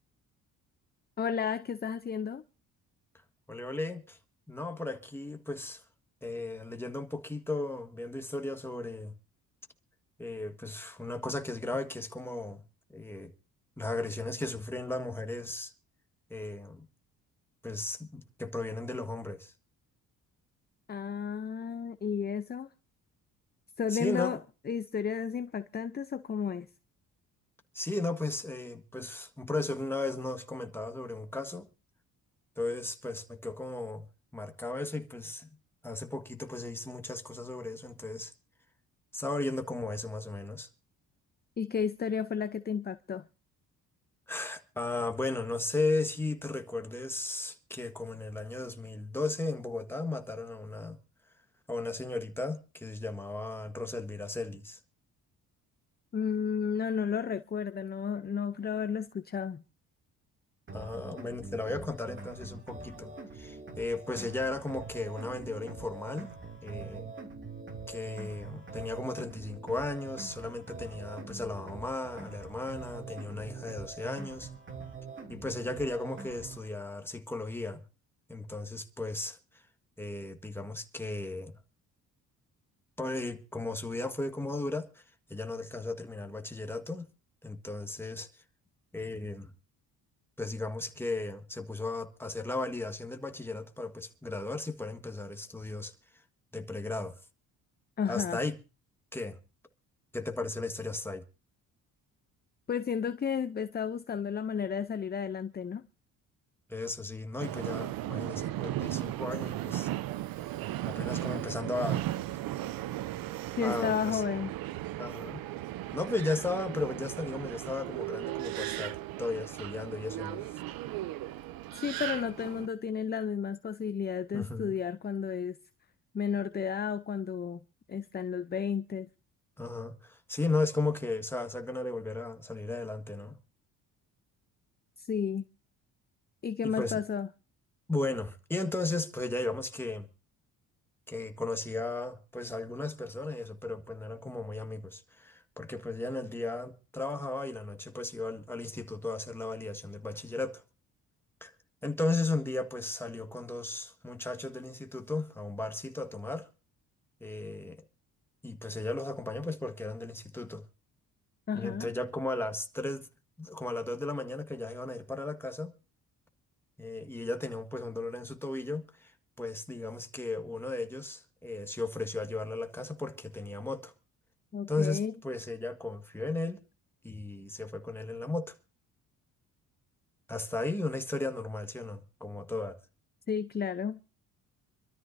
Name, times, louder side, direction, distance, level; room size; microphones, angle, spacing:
voice 1, 1.2-2.4 20.9-22.7 23.8-24.4 24.7-26.7 41.6-43.2 56.1-59.6 98.0-98.4 102.7-105.8 113.6-114.5 121.7-125.6 126.1-127.6 127.9-129.1 135.0-135.4 136.4-137.3 161.5-161.9 174.5-175.1 183.3-184.0, left 7 dB, 25° left, 0.6 m, -32 dB
voice 2, 3.5-4.2 4.5-5.8 6.2-9.1 10.2-12.6 12.9-13.3 13.8-15.7 16.3-16.9 17.6-19.5 23.9-24.4 27.7-31.7 32.6-34.0 34.3-35.5 35.8-38.3 39.1-40.7 44.3-51.0 51.7-54.8 60.7-66.3 66.6-67.1 67.9-74.5 75.3-77.8 78.3-79.4 80.0-81.6 83.0-85.0 85.3-87.1 87.4-88.3 88.9-89.5 90.4-95.9 96.5-97.1 98.1-98.6 99.1-99.4 100.1-101.2 106.7-109.9 110.4-110.5 110.9-112.1 113.6-114.2 115.0-115.4 115.9-120.6 124.3-124.7 129.6-133.4 136.6-137.0 137.9-140.1 141.1-150.6 151.4-151.5 151.8-156.5 157.2-157.8 158.4-160.6 161.5-163.1 163.4-165.7 166.8-169.1 169.4-173.9 174.7-176.6 177.0-178.5 180.3-182.8, left 2 dB, 5° left, 1.7 m, -35 dB
sound 1, 60.7-76.7, right 4 dB, 35° right, 2.7 m, -44 dB
Subway metro underground, 107.4-122.7, right 15 dB, 70° right, 0.7 m, -36 dB
26.0 x 13.0 x 2.7 m
supercardioid pair, 75°, 36 cm